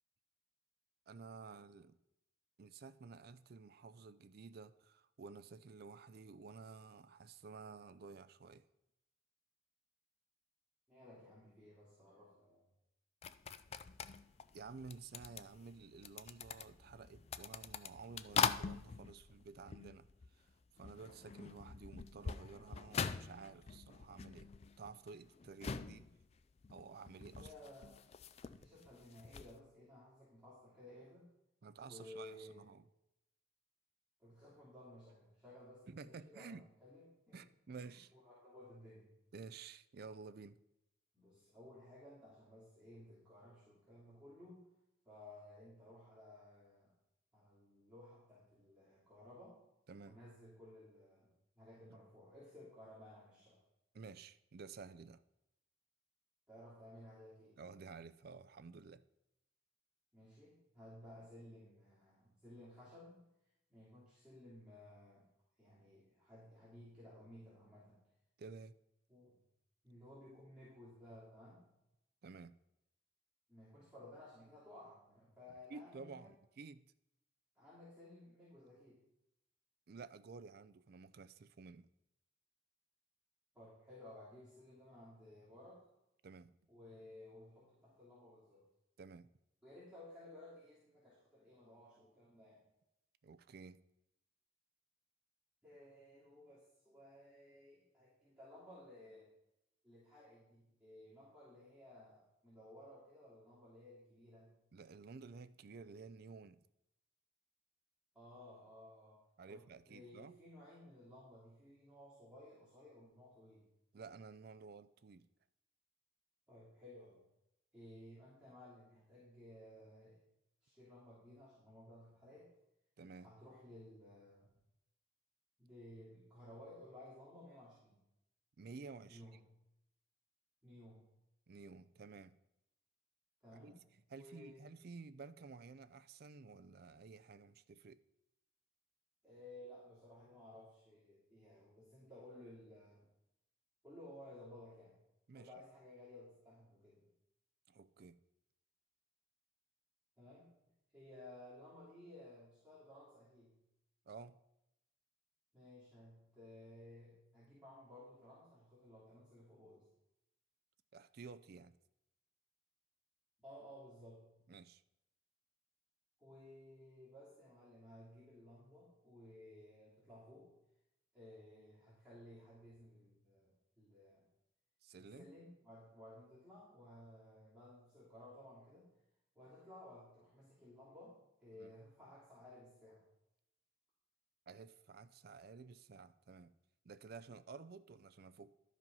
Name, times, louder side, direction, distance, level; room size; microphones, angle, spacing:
voice 1, 1.1-2.0 2.6-8.7 14.5-20.5 20.7-24.5 24.8-26.1 26.7-27.5 31.6-32.8 35.9-36.7 37.3-38.1 39.3-40.6 49.9-50.2 53.9-55.2 57.6-59.0 68.4-68.8 72.2-72.5 75.7-76.9 79.9-81.9 86.2-86.5 89.0-89.3 93.2-93.8 104.7-106.6 109.4-110.4 113.9-115.3 123.0-123.3 128.6-129.2 131.5-132.4 133.6-133.7 134.1-138.0 145.3-145.5 147.7-148.2 154.1-154.4 160.9-161.7 164.5-164.8 174.8-175.3 181.6-181.7 184.5-186.5 186.8-188.5, right 4 dB, 55° right, 0.4 m, -53 dB
voice 2, 10.9-12.6 27.3-28.0 28.4-31.3 31.8-32.7 34.2-37.4 37.7-39.1 41.1-44.6 45.0-46.9 47.3-49.6 50.1-53.6 56.5-57.6 60.1-63.2 63.7-65.3 65.6-68.0 69.1-69.4 69.8-71.7 73.5-76.3 77.5-79.0 83.5-85.8 86.7-88.6 89.6-92.6 95.6-99.3 99.8-104.6 108.1-109.2 109.5-113.7 116.5-117.2 117.7-120.2 120.6-122.5 123.2-124.5 125.6-128.0 129.0-129.5 130.6-131.1 133.4-133.8 134.1-134.7 139.2-143.0 143.8-144.9 145.3-147.1 150.2-150.5 150.9-153.6 155.5-159.8 163.4-164.3 166.2-170.5 171.1-174.2 175.0-178.9 179.3-183.0, left 1 dB, 5° right, 3.3 m, -57 dB
sound 1, 13.2-20.5 20.8-29.6, left 6 dB, 35° left, 0.3 m, -43 dB
12.0 x 5.1 x 5.5 m
head